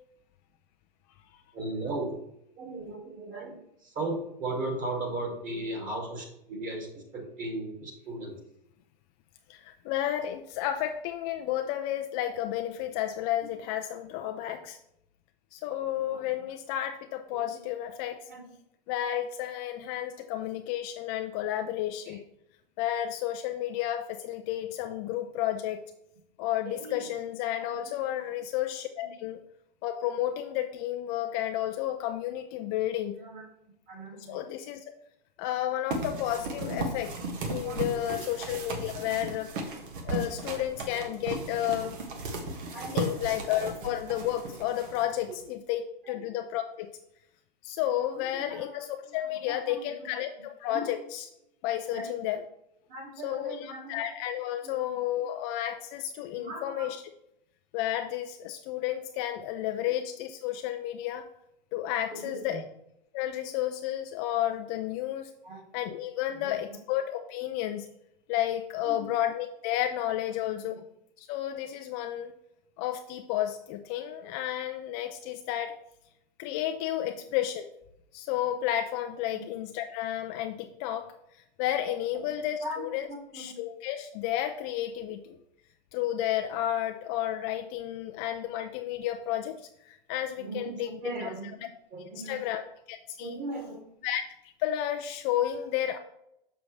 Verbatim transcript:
Hello. So, what your thought about the how social media is affecting students? Where it's affecting in both the ways, like uh, benefits as well as it has some drawbacks. So when we start with the positive effects, where it's uh, enhanced communication and collaboration, where social media facilitates some group projects or discussions and also a resource sharing or promoting the teamwork and also a community building. So this is uh, one of the positive effect in the social media where uh, students can get uh, things like uh, for the works or the projects if they to do the projects. So where in the social media they can collect the projects by searching them. So one of that and also uh, access to information where these students can leverage the social media to access the educational resources or the news and even the expert opinions like uh, broadening their knowledge also. So this is one of the positive thing, and next is that creative expression. So platforms like Instagram and TikTok where enable their students to showcase their creativity through their art or writing and the multimedia projects. As we can take this as a, like Instagram, we can see where people are showing their art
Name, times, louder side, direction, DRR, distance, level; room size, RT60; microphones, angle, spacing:
voice 1, 1.5-2.1 2.6-8.4 15.8-16.4 17.3-17.5 18.3-18.5 22.1-22.2 26.6-27.1 27.6-28.2 29.0-29.1 33.2-33.4 33.9-34.4 37.5-38.2 39.0-39.3 42.3-43.1 46.1-46.2 48.2-48.8 49.1-50.2 50.7-50.9 51.9-52.1 52.9-54.0 54.6-55.0 56.4-56.9 62.1-62.6 65.4-65.6 66.3-66.8 68.8-69.1 70.6-70.8 79.3-79.4 82.1-82.2 82.6-83.6 90.4-91.5 91.9-92.5 93.2-93.8, right 2 dB, 25° right, 1 dB, 2.1 m, -38 dB
voice 2, 9.5-14.8 15.5-18.3 18.9-22.2 22.8-25.8 26.4-29.4 29.8-33.2 34.3-34.8 35.4-37.1 37.5-39.6 40.0-42.0 42.9-46.9 47.6-51.2 51.6-52.4 53.2-57.0 57.7-61.3 61.7-62.6 63.1-65.3 65.7-67.9 68.3-70.7 71.2-72.3 72.8-75.7 76.4-77.7 78.1-81.1 81.6-83.1 83.3-85.3 85.9-91.3 92.2-92.6 92.9-93.4 94.0-96.0, left 12 dB, 35° left, 6 dB, 0.4 m, -32 dB
sound 1, 35.9-45.4, right 2 dB, 60° right, 1.6 m, -36 dB
6.7 x 6.4 x 3.2 m, 0.80 s
hypercardioid pair, 120°, 29 cm